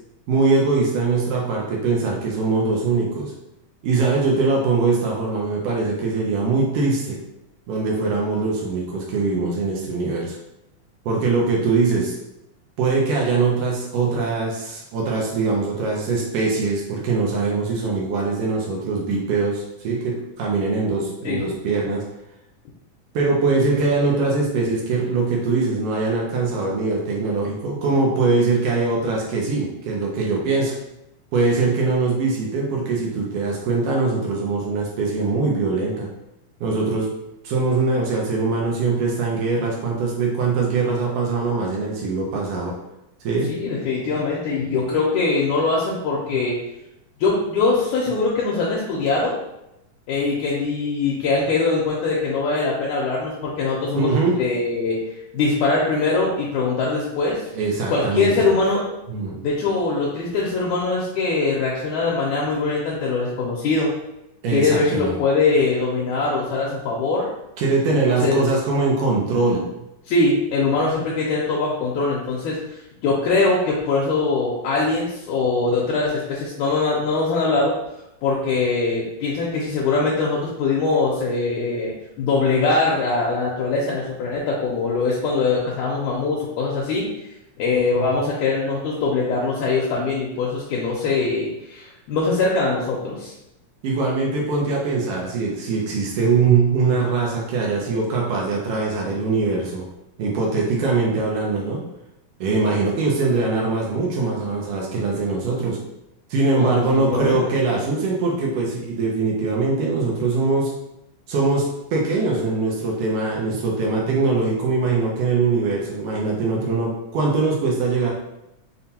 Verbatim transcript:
muy egoísta de nuestra parte pensar que somos los únicos. Y sabes, yo te lo pongo de esta forma, me parece que sería muy triste donde fuéramos los únicos que vivimos en este universo. Porque lo que tú dices, puede que hayan otras, otras, otras, digamos, otras especies, porque no sabemos si son iguales de nosotros, bípedos, ¿sí? Que caminen en dos, en dos piernas. Pero puede ser que hayan otras especies que, lo que tú dices, no hayan alcanzado el nivel tecnológico, como puede ser que haya otras que sí, que es lo que yo pienso. Puede ser que no nos visiten porque si tú te das cuenta, nosotros somos una especie muy violenta. Nosotros somos una, o sea, el ser humano siempre está en guerras. ¿Cuántas, cuántas guerras ha pasado nomás en el siglo pasado? Sí, sí, definitivamente. Yo creo que no lo hacen porque yo, yo estoy seguro que nos han estudiado eh, y, que, y que han caído en cuenta de que no vale la pena hablarnos porque nosotros somos uh-huh. de disparar primero y preguntar después. Cualquier ser humano, uh-huh. de hecho, lo triste del ser humano es que reacciona de manera muy violenta ante lo desconocido. Quiere ver si lo puede dominar o usar a su favor. Quiere tener las entonces, cosas como en control. Sí, el humano siempre quiere tener todo bajo control. Entonces, yo creo que por eso aliens o de otras especies no, no, no nos han hablado, porque piensan que si seguramente nosotros pudimos eh, doblegar a la naturaleza de nuestro planeta, como lo es cuando cazábamos mamuts o cosas así, eh, vamos a querer nosotros doblegarlos a ellos también, y por eso es que no se, no se acercan a nosotros. Igualmente ponte a pensar si, si existe un, una raza que haya sido capaz de atravesar el universo, hipotéticamente hablando, ¿no? Eh, imagino que ellos tendrían armas mucho más avanzadas que las de nosotros. Sin embargo, no creo que las usen porque pues definitivamente nosotros somos, somos pequeños en nuestro tema, en nuestro tema tecnológico. Me imagino que en el universo, imagínate nosotros, no, ¿cuánto nos cuesta llegar?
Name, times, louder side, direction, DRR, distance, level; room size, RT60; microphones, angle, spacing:
voice 1, 0.3-3.3 3.8-7.2 7.7-10.4 11.0-12.1 12.8-22.0 23.1-30.7 31.3-36.1 36.6-37.1 37.4-42.7 43.2-43.5 53.9-54.4 57.5-58.4 59.1-59.4 64.4-65.1 67.6-69.6 93.8-99.9 100.2-101.8 102.4-105.8 106.3-110.7 111.3-111.6 111.9-118.1, right 3 dB, 85° right, -2 dB, 1.3 m, -22 dB
voice 2, 43.5-46.6 47.2-49.4 50.1-54.1 54.4-55.0 55.3-57.4 57.9-58.9 59.4-63.9 64.5-67.3 67.9-68.4 70.1-72.6 73.0-77.8 78.2-87.1 87.6-93.3 106.6-107.4, left 3 dB, 75° left, -5 dB, 1.9 m, -22 dB
5.5 x 2.2 x 2.8 m, 0.87 s
omnidirectional pair, 3.6 m